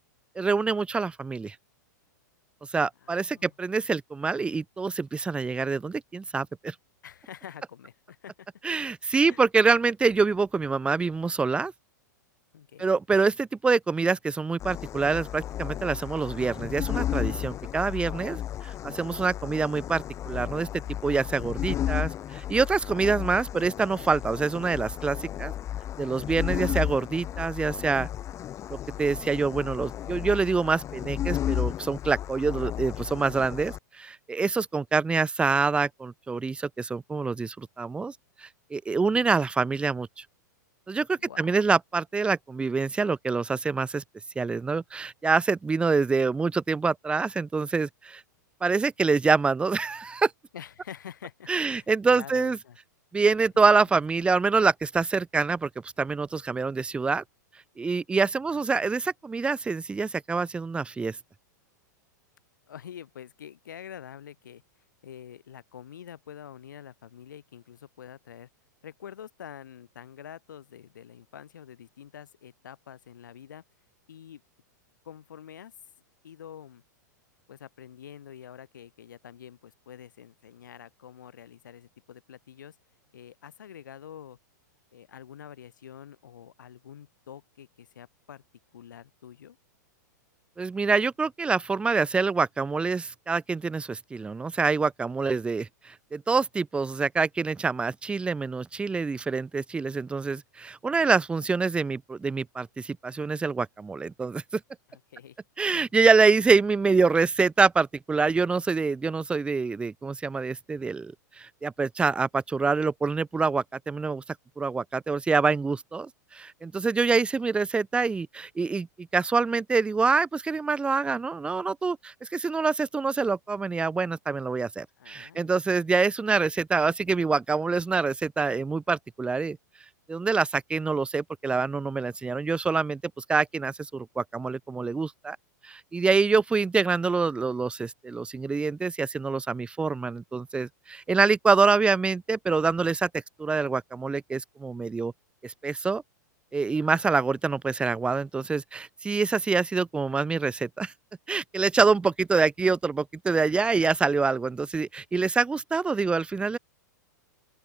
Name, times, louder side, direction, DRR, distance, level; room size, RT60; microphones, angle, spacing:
voice 1, 0.4-1.6 2.7-6.7 8.6-11.7 12.8-25.5 26.0-28.1 28.7-40.2 40.9-44.0 44.4-48.2 48.6-50.3 51.5-52.6 53.1-57.2 57.8-61.2 90.6-104.6 105.6-114.2 114.6-129.6 130.1-135.4 135.6-143.1 143.4-145.1 145.4-146.0 146.5-150.9 151.3-156.6, right 4 dB, 10° right, 0.5 m, -26 dB
voice 2, 3.0-3.5 7.0-8.5 9.3-9.5 12.5-12.9 20.8-21.1 26.6-26.7 41.2-41.6 50.5-52.8 54.2-54.3 58.5-58.9 62.7-64.6 65.0-68.5 68.8-73.6 74.1-74.4 75.0-75.8 76.2-76.8 77.5-82.8 83.1-84.4 84.9-88.4 88.7-89.6 104.9-105.4 105.7-105.8 125.0-125.6 136.1-136.2 146.8-147.1, left 9 dB, 75° left, 7.3 m, -46 dB
sound 1, 14.6-33.8, left 11 dB, 30° left, 1.4 m, -33 dB
open air
hypercardioid pair, 110°, 10 cm